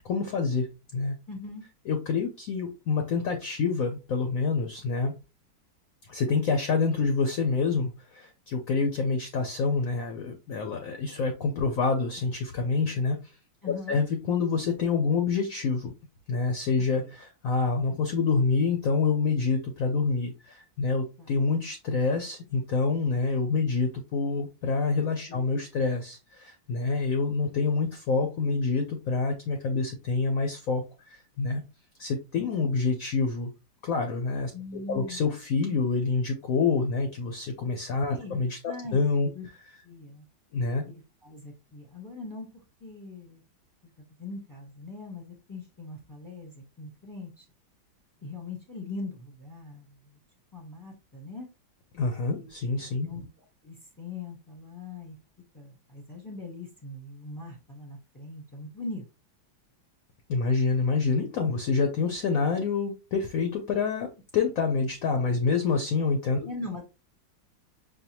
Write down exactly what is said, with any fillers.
como fazer, né. Uhum. Eu creio que uma tentativa, pelo menos, né, você tem que achar dentro de você mesmo, que eu creio que a meditação, né, ela isso é comprovado cientificamente, né, ela Aham. serve quando você tem algum objetivo, né, seja: "Ah, eu não consigo dormir, então eu medito para dormir", né, "Eu Tá. tenho muito estresse, então, né, eu medito por pra relaxar o meu estresse", né, "Eu não tenho muito foco, medito pra que minha cabeça tenha mais foco", né. Você tem um objetivo claro, né, você falou que Hum. seu filho, ele indicou, né, que você começasse com a Ele faz meditação, todo dia, né. ele faz aqui. Agora não porque ele está fazendo em casa, né, mas é porque a gente tem uma falésia aqui em frente, e realmente é lindo o lugar, é tipo uma mata, né. Aham, sim, sim. Então ele senta lá e fica a paisagem é belíssima e o mar está lá na frente, é muito bonito. Imagino, imagino. Então, você já tem o cenário perfeito pra tentar meditar, mas mesmo assim eu entendo É, não, mas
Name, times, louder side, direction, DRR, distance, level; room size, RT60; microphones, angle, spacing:
voice 1, 0.0-0.7 0.9-1.2 1.9-5.1 6.1-13.2 13.9-15.9 16.3-31.6 32.0-33.5 33.8-34.5 34.9-38.6 38.9-39.3 40.5-40.8 51.9-53.1 60.3-66.5, left 4 dB, 65° left, 5 dB, 0.8 m, -27 dB
voice 2, 1.3-1.6 13.6-14.0 21.2-21.3 25.3-25.4 34.5-35.3 38.1-39.5 39.8-40.2 40.9-42.5 42.8-43.4 44.2-47.5 48.2-49.9 50.5-51.5 52.3-52.5 53.0-53.3 53.6-55.2 55.5-59.0 66.4-66.8, left 3 dB, 15° left, 0 dB, 0.8 m, -41 dB
5.4 x 2.3 x 2.9 m, 0.28 s
omnidirectional pair, 2.2 m